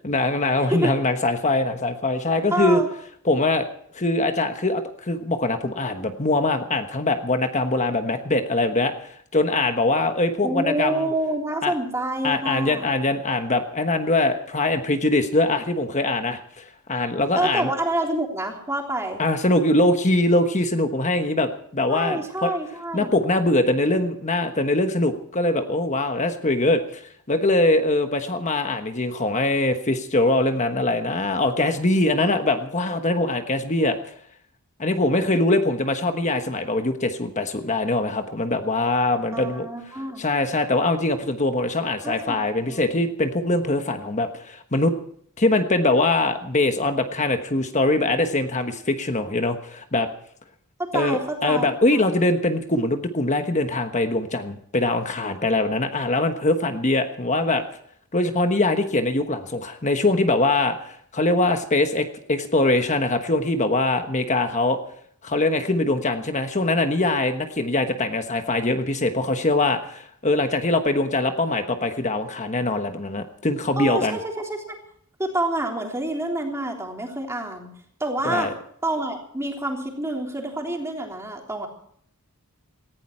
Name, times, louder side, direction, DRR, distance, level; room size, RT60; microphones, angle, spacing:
voice 1, 0.0-2.8 3.2-3.7 3.9-11.1 11.6-11.7 12.2-17.7 19.2-22.5 22.9-27.0 27.3-34.1 34.8-39.7 40.2-44.9 45.4-50.1 50.9-57.6 58.1-64.8 65.2-74.2 78.2-78.5, left 2 dB, 30° left, 7 dB, 1.3 m, -22 dB
voice 2, 2.5-2.9 10.4-12.8 17.3-19.2 21.9-23.1 39.3-40.2 42.0-43.1 50.8-52.0 73.8-74.8 75.2-77.7 78.0-78.5 78.8-81.7, right 1 dB, 15° right, 1 dB, 3.4 m, -27 dB
18.5 x 15.5 x 4.5 m, 0.63 s
head